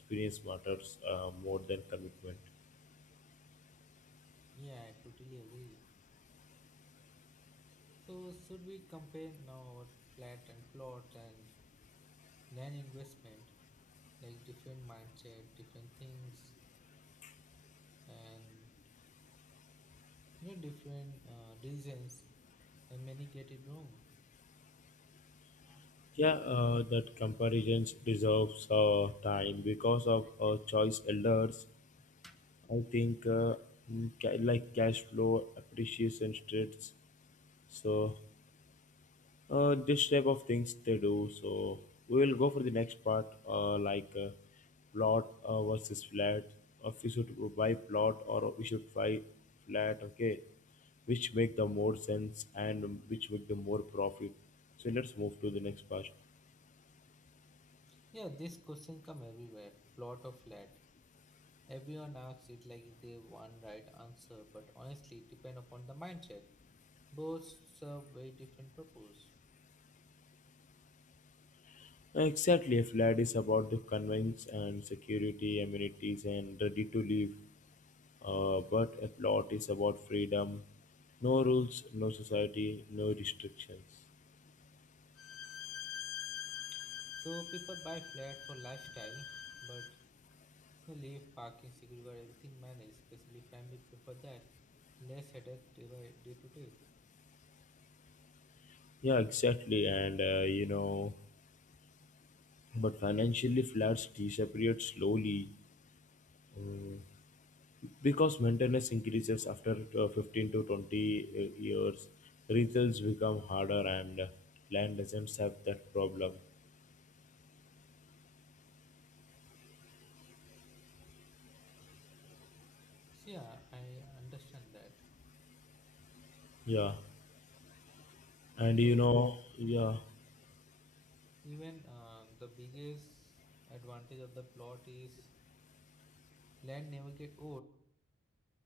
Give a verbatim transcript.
Experience matters uh, more than commitment. Yeah, I totally agree. So, should we compare now our flat and plot and land investment, like different mindset, different things, and you know different uh, reasons, and many get it wrong. Yeah, uh, that comparisons deserves uh, time because of uh, choice elders. I think uh, mm, ca- like cash flow, appreciation states. So uh, this type of things they do. So we will go for the next part, uh, like uh, plot uh, versus flat. If we should buy plot or we should buy flat. Okay, which make the more sense and which make the more profit. So let's move to the next part. Yeah, this question come everywhere, plot or flat. Everyone asks it like they one right answer, but honestly, it depend upon the mindset. Both serve very different purpose. Exactly, a flat is about the convenience and security, amenities, and ready to live. Uh, but a plot is about freedom, no rules, no society, no restrictions. So people buy flat for lifestyle, but you know, live parking, security, guard, everything managed. Especially family prefer that. Less headache day by day to day. Yeah, exactly, and uh, you know, but financially, flats disappeared slowly uh, because maintenance increases after uh, fifteen to twenty uh, years. Results become harder, and uh, land doesn't have that problem. So yeah, I understand that. Yeah, and you So know, yeah. even uh, the biggest advantage of the plot is land never get old.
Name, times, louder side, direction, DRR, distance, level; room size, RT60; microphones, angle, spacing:
voice 1, 0.1-2.3 26.2-31.5 32.7-33.6 33.9-35.4 35.8-36.7 37.8-38.1 39.5-41.8 42.1-44.3 44.9-46.4 46.8-49.2 49.7-50.4 51.1-53.0 53.3-54.3 54.8-56.1 72.1-74.8 75.1-77.3 78.2-80.6 81.2-83.8 99.0-101.1 102.7-105.5 106.6-107.0 108.0-111.9 112.5-114.3 114.7-116.3 126.7-127.0 128.6-130.0, left 3 dB, 35° left, 16 dB, 0.5 m, -33 dB
voice 2, 4.5-5.8 8.1-9.9 10.2-11.5 12.5-13.5 14.2-16.5 18.1-18.7 20.4-22.2 22.9-24.0 25.6-25.8 32.2-32.4 58.1-60.7 61.7-66.4 67.1-69.3 86.7-86.8 87.2-89.9 90.9-94.4 95.0-96.7 123.1-124.9 128.8-129.2 131.4-135.3 136.6-137.6, equal, ahead, 6 dB, 1.3 m, -50 dB
Bowed string instrument, 85.2-90.0, left 10 dB, 75° left, 0.7 m, -46 dB
27.0 x 10.0 x 4.8 m, 0.63 s
head